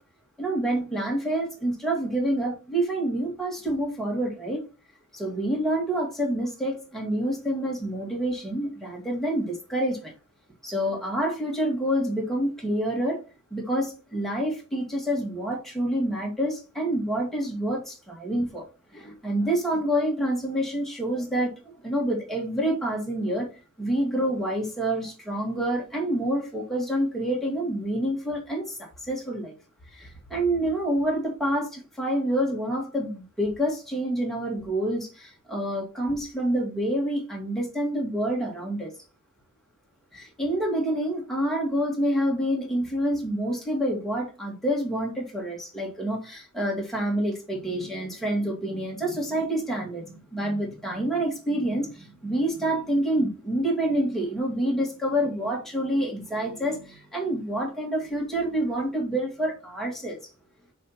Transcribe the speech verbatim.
You know, when plan fails, instead of giving up, we find new paths to move forward, right? So we learn to accept mistakes and use them as motivation rather than discouragement. So our future goals become clearer because life teaches us what truly matters and what is worth striving for. And this ongoing transformation shows that, you know, with every passing year, we grow wiser, stronger, and more focused on creating a meaningful and successful life. And you know, over the past five years, one of the biggest change in our goals uh, comes from the way we understand the world around us. In the beginning, our goals may have been influenced mostly by what others wanted for us, like you know, uh, the family expectations, friends' opinions, or society standards. But with time and experience, we start thinking independently. You know, we discover what truly excites us and what kind of future we want to build for ourselves.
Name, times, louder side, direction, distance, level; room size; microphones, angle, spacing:
voice 1, 0.4-4.6 5.1-10.1 10.6-13.2 13.5-18.6 18.9-23.5 23.8-29.5 29.9-38.9 40.1-60.2, right 1 dB, ahead, 2.1 m, -27 dB
6.3 x 4.3 x 4.3 m
head